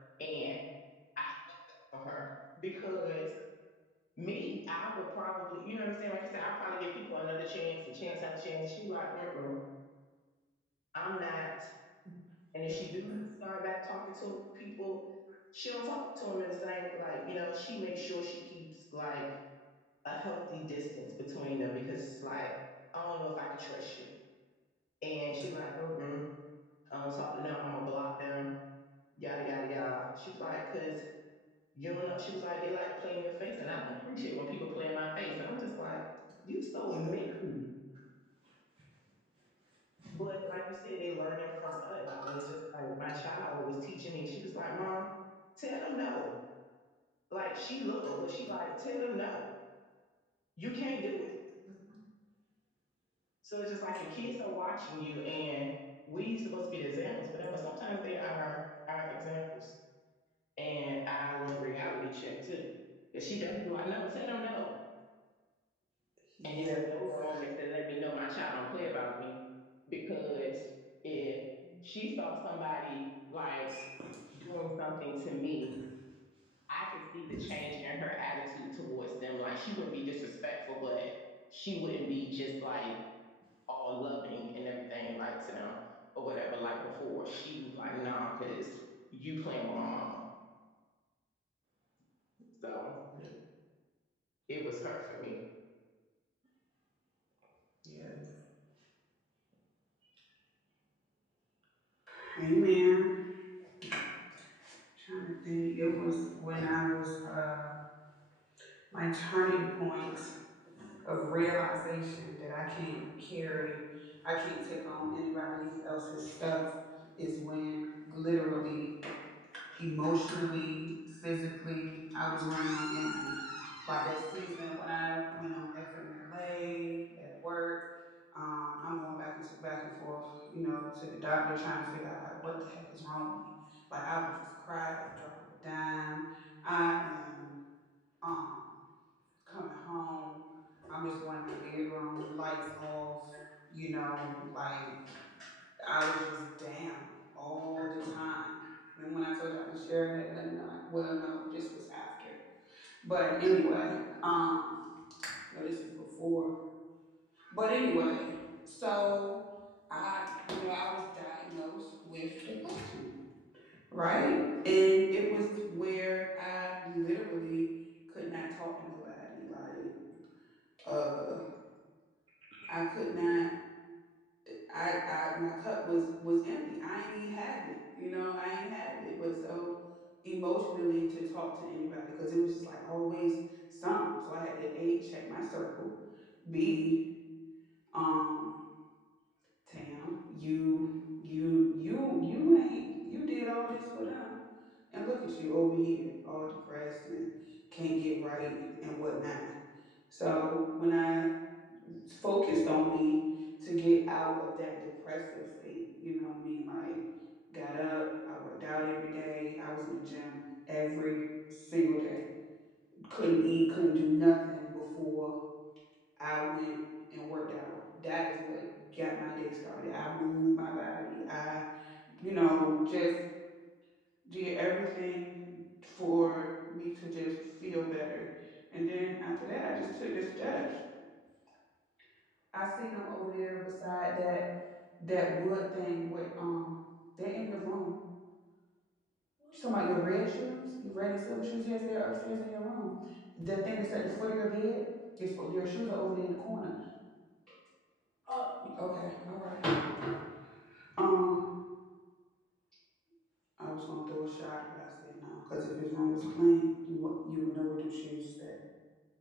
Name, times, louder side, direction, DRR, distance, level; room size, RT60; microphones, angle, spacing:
voice 1, 0.2-0.7 1.2-2.3 2.6-3.3 4.2-9.5 10.9-11.7 12.5-15.0 15.5-19.3 20.0-22.6 22.9-24.1 25.0-26.3 26.9-28.5 29.2-31.1 31.8-36.0 36.4-37.7 40.1-45.1 45.6-46.3 47.3-49.5 50.6-51.3 53.4-55.7 56.1-59.7 60.6-62.7 63.1-64.7 66.4-69.4 69.9-70.7 71.0-71.4 71.8-73.0 73.3-73.7 74.3-75.8 76.7-81.1 81.5-83.0 83.7-85.7 86.1-88.8 89.1-90.2 92.6-93.0 94.5-95.4, left 1 dB, 45° left, -3 dB, 0.4 m, -39 dB
voice 2, 66.4-66.8 67.3-67.4 71.1-71.2 71.6-71.8 73.7-74.5 77.3-77.4 93.1-93.3 97.9-98.3 135.0-135.1 148.6-148.9 157.4-157.5 172.5-172.7, right 1 dB, 30° right, -5 dB, 0.4 m, -46 dB
voice 3, 102.1-104.0 104.6-107.8 108.6-110.4 110.7-116.6 117.2-119.2 119.5-127.7 128.3-133.4 133.9-137.6 138.2-138.6 139.5-140.4 140.8-143.2 143.7-145.5 145.8-147.1 147.3-148.6 149.0-152.3 152.7-154.8 155.2-156.5 157.5-158.4 158.6-159.4 159.9-163.1 163.5-167.7 168.1-170.0 170.8-171.5 172.7-173.5 174.5-179.7 180.2-183.3 183.7-185.9 186.4-187.0 187.9-188.5 189.7-190.9 191.2-194.3 194.9-197.3 197.7-199.5 200.1-201.3 201.8-207.0 207.5-210.4 210.7-211.2 211.5-212.2 213.0-215.3 216.2-216.8 217.1-223.1 224.2-230.8 232.5-234.4 235.0-236.8 237.2-237.9 239.4-244.8 245.2-246.7 248.2-250.2 250.7-251.4 253.6-258.6, right 1 dB, 5° left, -10 dB, 1.3 m, -35 dB
3.2 x 2.7 x 3.3 m, 1.3 s
head